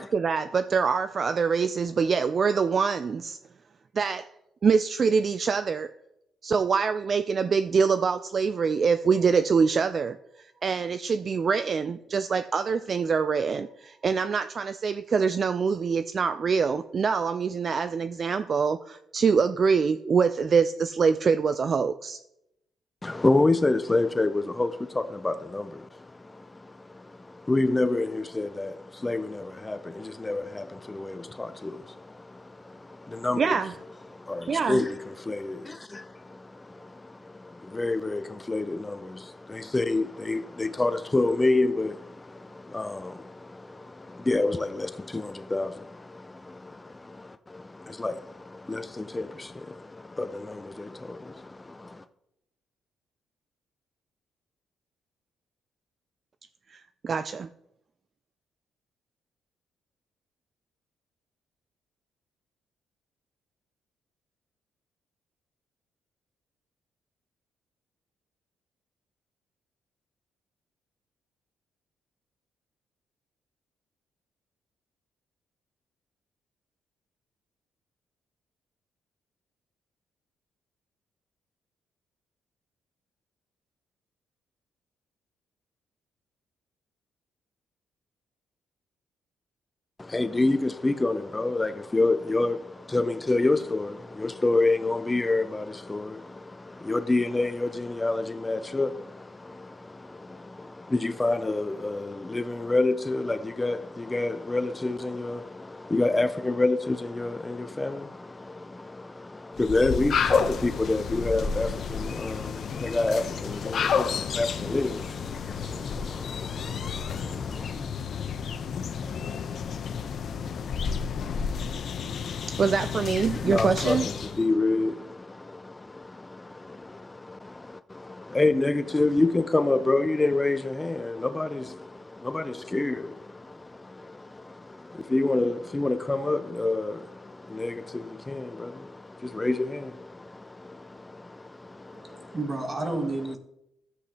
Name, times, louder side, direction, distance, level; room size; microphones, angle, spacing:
voice 1, 0.0-3.4 4.0-4.3 4.6-5.9 6.4-22.2 33.4-33.7 34.5-34.8 56.7-57.5 122.5-124.1, right 5 dB, 45° right, 0.3 m, -25 dB
voice 2, 23.0-33.6 34.1-52.0 90.0-117.7 123.3-142.4, left 2 dB, 20° left, 0.4 m, -28 dB
sound 1, 109.6-124.4, left 6 dB, 60° left, 0.7 m, -31 dB
voice 3, 141.9-143.4, right 2 dB, 30° right, 1.9 m, -31 dB
13.0 x 7.9 x 2.9 m
cardioid pair, 90°, 0 cm